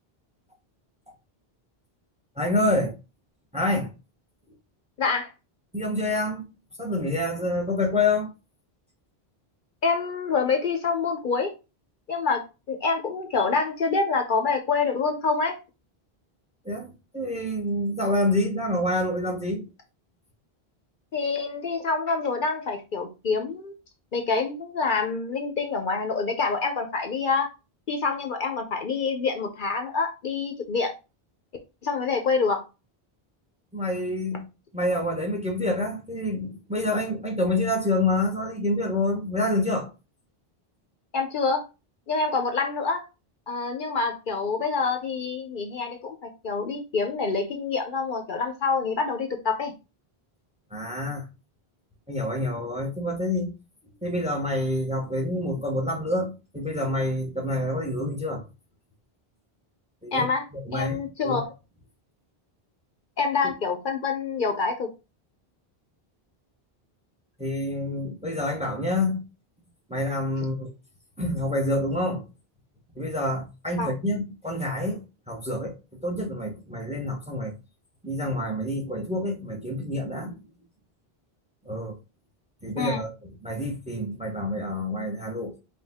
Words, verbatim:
Anh ơi, anh, Dạ, đi không cho em? Sắp được nghỉ hè, giờ có về quê không? em vừa mới thi xong môn cuối, nhưng mà em cũng kiểu đang chưa biết là có về quê được luôn không ấy. Thế, á? Thế thì dạo làm gì? Đang ở ngoài Hà Nội làm gì? Thì thi xong xong rồi đang phải kiểu kiếm mấy cái làm linh tinh ở ngoài Hà Nội, với cả bọn em còn phải đi ờ, thi xong nhưng bọn em còn phải đi viện một tháng nữa, đi trực viện, xong mới về quê được. Mày, mày ở ngoài đấy mày kiếm việc á? Thế thì bây giờ anh anh tưởng mày chưa ra trường mà, sao đi kiếm việc rồi? Mày ra trường chưa? Em chưa, nhưng em còn một năm nữa. Ờ, nhưng mà kiểu bây giờ thì nghỉ hè thì cũng phải kiểu đi kiếm để lấy kinh nghiệm, xong rồi kiểu năm sau thì bắt đầu đi thực tập ấy. À, anh hiểu, anh hiểu rồi. Thế mà thế thì, thế bây giờ mày học đến một còn một năm nữa, thì bây giờ mày tầm này mày có định hướng gì chưa? Định Em hướng á, của mày, em chưa, ừ. em đang kiểu phân vân nhiều cái cực. Thì bây giờ anh bảo nhá, mày làm học về dược đúng không? Thì bây giờ anh thấy nhé, con gái học dược ấy thì tốt nhất là mày mày lên học xong mày đi ra ngoài mày đi quầy thuốc ấy mày kiếm kinh nghiệm đã. Ừ. Thì Ừ. bây giờ mày đi tìm mày bảo mày ở ngoài Hà Nội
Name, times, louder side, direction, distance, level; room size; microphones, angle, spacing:
voice 1, 2.4-2.9 3.5-3.9 5.7-6.5 6.8-8.3 16.6-19.7 33.7-34.4 34.7-39.9 50.7-51.3 52.1-53.5 54.0-58.4 60.0-60.3 60.5-61.0 61.2-61.4 67.4-69.2 69.9-70.7 71.2-72.2 72.9-77.5 78.0-80.4 81.6-82.0 82.6-85.5, left 1 dB, 5° right, 0.9 m, -27 dB
voice 2, 5.0-5.3 9.8-11.5 12.1-15.6 21.1-23.7 24.1-27.5 27.9-30.9 31.8-32.6 41.1-41.6 42.1-43.0 43.5-49.7 60.1-60.4 60.7-61.5 63.2-64.9 73.8-73.9 82.8-83.0, left 4 dB, 55° left, 0.8 m, -26 dB
5.2 x 2.4 x 3.5 m
omnidirectional pair, 1.0 m